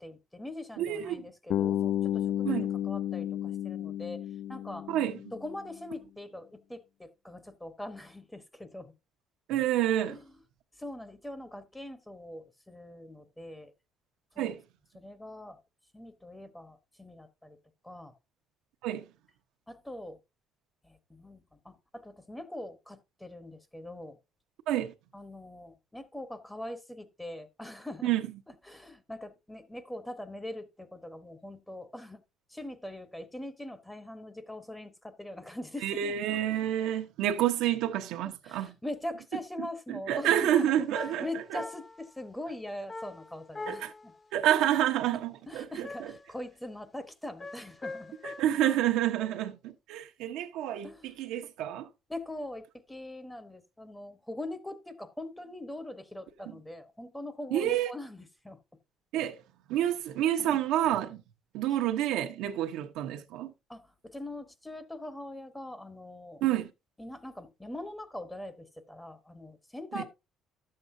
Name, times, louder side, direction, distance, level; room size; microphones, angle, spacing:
voice 1, 0.0-4.9 5.3-8.9 10.0-10.3 10.8-13.7 14.3-14.6 14.9-15.6 15.9-17.6 17.8-18.1 19.7-20.2 20.8-24.2 25.1-28.1 28.6-32.2 32.5-36.1 38.4-40.8 41.2-43.9 45.1-48.1 50.8-51.1 52.1-58.6 60.4-60.6 61.8-61.9 63.7-66.4 67.0-70.1, left 1 dB, 5° left, 1.0 m, -42 dB
voice 2, 0.8-1.3 2.4-2.7 4.9-5.1 9.5-10.2 14.4-14.6 18.8-19.1 24.7-24.9 28.0-28.2 35.8-38.7 39.6-41.6 43.7-43.9 44.3-46.1 48.2-51.9 57.5-57.9 59.1-59.4 59.7-61.2 61.5-63.5 66.4-66.7 69.9-70.0, right 12 dB, 80° right, 1.0 m, -29 dB
Bass guitar, 1.5-5.6, left 11 dB, 70° left, 0.5 m, -32 dB
Fear madness & pain, 40.5-42.1 42.9-44.1 45.8-46.4 47.4-48.8, left 3 dB, 25° left, 1.0 m, -42 dB
12.0 x 7.7 x 2.7 m
cardioid pair, 115°, 0 cm